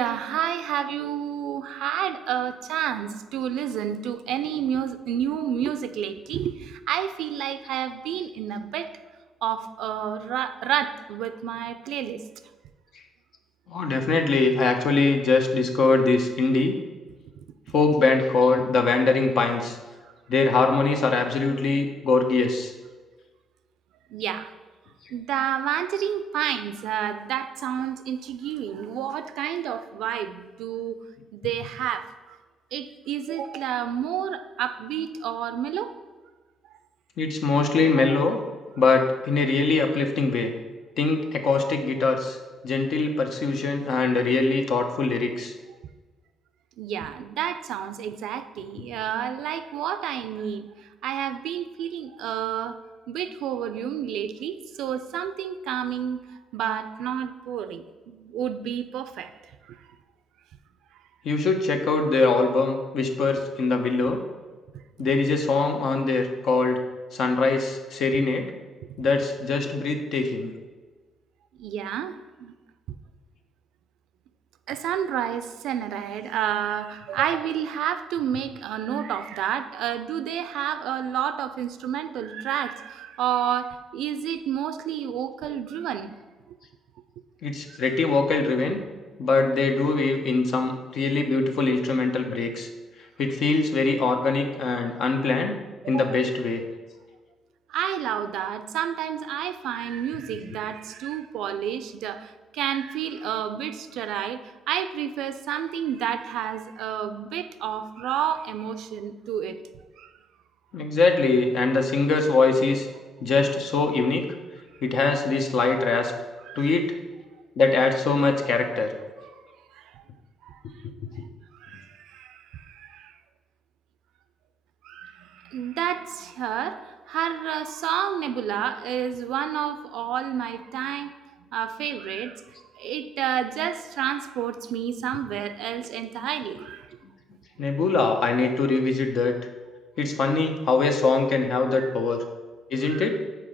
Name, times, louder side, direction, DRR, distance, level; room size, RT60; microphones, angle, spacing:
voice 1, 0.0-8.9 9.4-12.2 24.1-24.5 25.1-31.0 31.3-32.4 32.7-36.0 38.1-38.2 46.8-52.8 53.1-56.2 56.5-59.3 59.7-59.8 69.0-69.1 71.6-72.5 74.7-86.1 86.5-86.6 87.7-87.8 95.8-96.2 97.7-109.6 110.0-110.1 116.5-116.7 119.2-119.3 119.7-120.0 120.4-120.6 121.6-123.1 124.8-131.1 131.5-132.4 132.7-137.0 141.8-141.9 142.8-143.1, right 9 dB, 85° right, 12 dB, 0.4 m, -30 dB
voice 2, 13.7-16.8 17.7-19.8 20.3-22.7 37.2-38.4 38.8-40.5 41.0-42.4 42.6-45.5 61.2-64.2 65.0-66.8 67.1-68.5 69.0-70.5 87.4-88.8 89.2-92.7 93.2-95.6 95.9-96.6 110.7-112.9 113.2-114.2 114.8-116.1 116.6-116.9 117.6-118.9 137.6-139.3 140.0-142.2 142.7-143.1, left 3 dB, 70° left, 5 dB, 0.8 m, -23 dB
5.9 x 4.5 x 5.0 m, 1.3 s
cardioid pair, 90°, 0 cm